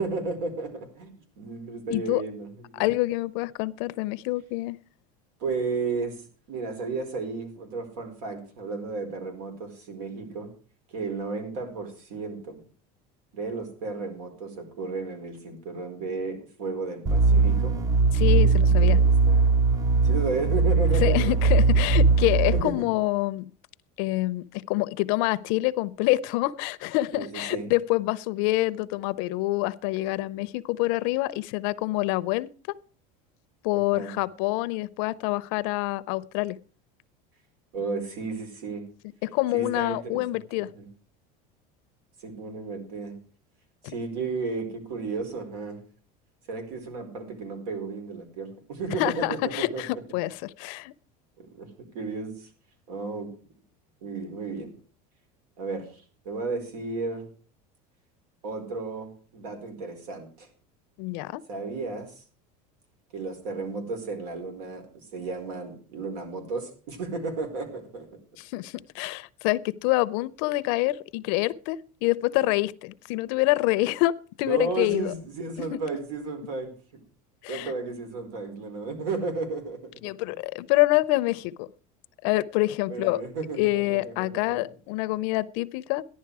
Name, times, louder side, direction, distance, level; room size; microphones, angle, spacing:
voice 1, 0.0-2.8 5.4-6.2 6.5-10.5 10.9-12.6 13.3-17.7 18.4-19.6 20.0-21.4 22.6-22.9 27.1-27.7 33.9-34.1 37.7-38.8 39.5-40.4 40.8-40.9 42.2-43.2 43.8-45.8 46.5-50.0 51.4-51.7 51.9-52.5 52.9-53.3 54.0-54.7 55.6-57.3 58.4-60.5 61.5-62.1 63.1-68.1 74.4-76.7 77.5-79.8 82.9-84.3, right 4 dB, 85° right, 4.6 m, -33 dB
voice 2, 1.9-2.2 2.7-4.8 18.1-19.0 21.0-23.5 24.0-32.5 33.6-36.6 39.2-40.7 43.8-43.9 48.9-50.9 61.0-61.4 68.4-75.1 75.7-75.8 77.4-77.7 80.0-81.7 82.2-83.2 83.6-86.0, left 19 dB, 65° left, 0.6 m, -26 dB
sound 1, 17.1-22.6, right 4 dB, 20° right, 0.6 m, -20 dB
14.5 x 11.5 x 4.8 m
cardioid pair, 155°, 19 cm